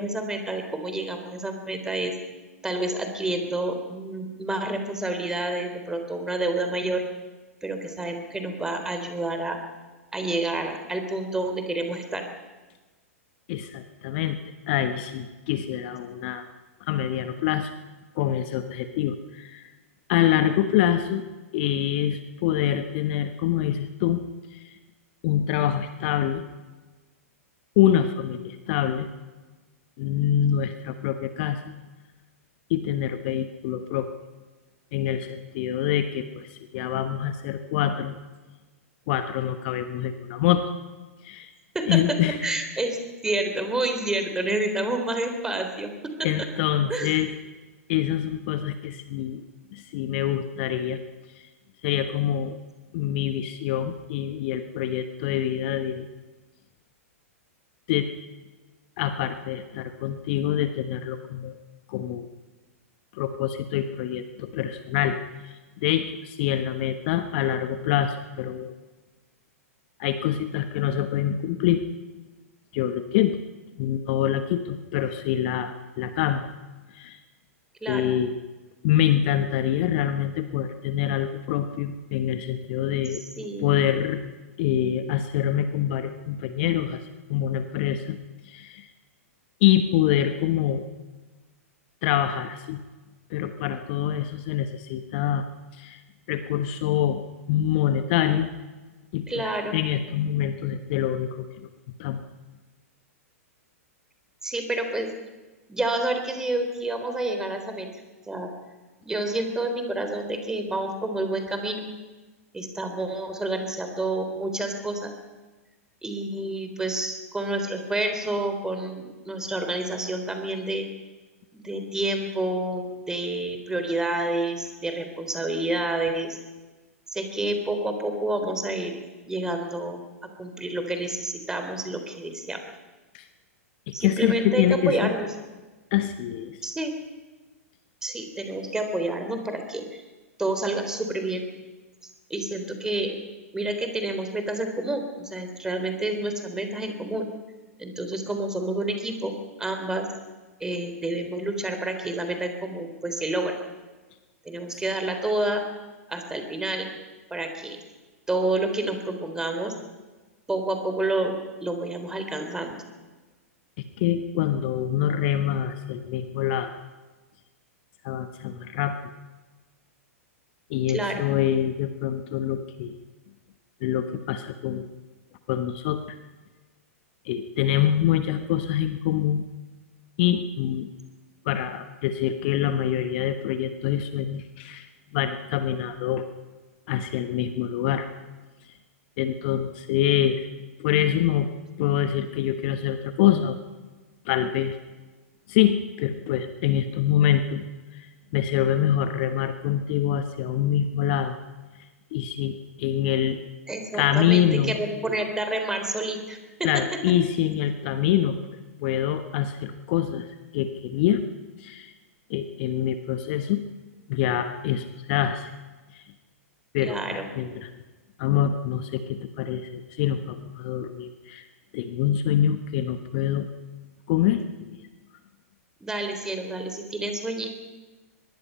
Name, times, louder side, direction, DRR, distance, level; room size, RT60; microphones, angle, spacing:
voice 1, 0.0-2.1 2.6-7.0 7.6-9.6 10.1-12.3 41.7-45.9 46.9-47.1 77.8-78.1 83.1-83.8 99.3-99.8 104.4-105.1 105.7-107.9 108.3-108.5 109.0-111.9 112.5-115.2 116.0-120.9 121.5-126.4 127.1-130.0 130.4-132.6 133.9-135.3 136.6-136.9 138.0-140.0 140.4-141.4 142.3-143.1 143.5-147.3 147.8-150.1 150.6-153.6 154.5-155.6 156.1-156.9 157.3-157.8 158.3-159.8 160.5-161.3 161.6-162.8 170.9-171.3 203.7-206.8 216.8-217.3 225.8-227.5, right 1 dB, 5° right, 5 dB, 3.5 m, -29 dB
voice 2, 13.5-14.4 14.7-16.5 16.8-17.7 18.2-19.7 20.1-21.2 21.5-24.2 24.5-24.7 25.2-26.4 27.8-29.1 30.0-31.6 32.7-34.1 34.9-38.2 39.1-40.6 41.2-41.5 41.9-42.4 46.2-47.3 47.9-49.4 49.7-51.0 51.8-52.6 52.9-56.1 57.9-58.1 59.0-61.6 61.9-62.3 63.1-65.2 65.8-68.7 70.0-71.8 72.7-73.4 73.8-76.4 76.9-77.2 77.9-78.3 78.8-83.2 83.6-84.2 84.6-87.0 87.3-88.2 88.4-88.9 89.6-90.8 92.0-92.8 93.3-95.4 95.8-96.0 96.3-97.2 97.5-98.5 99.1-101.3 101.6-101.7 102.0-102.2 133.1-133.3 133.9-135.1 135.9-136.6 164.0-166.7 168.0-168.9 170.7-172.9 173.8-174.9 175.5-176.2 177.2-179.4 180.2-180.9 181.4-184.9 185.1-186.3 186.9-188.1 189.2-190.5 190.8-191.5 191.8-193.6 194.2-194.8 195.5-197.6 197.9-201.4 202.1-203.4 203.9-204.8 206.6-208.4 208.8-210.3 210.5-211.2 211.6-211.9 212.3-213.6 214.1-215.5 215.9-216.0 216.7-217.7 218.2-221.5 221.7-223.5 224.1-224.8, left 11 dB, 45° left, 9 dB, 1.3 m, -25 dB
24.0 x 21.5 x 5.6 m, 1.2 s
figure-of-eight pair, 105°, 8 cm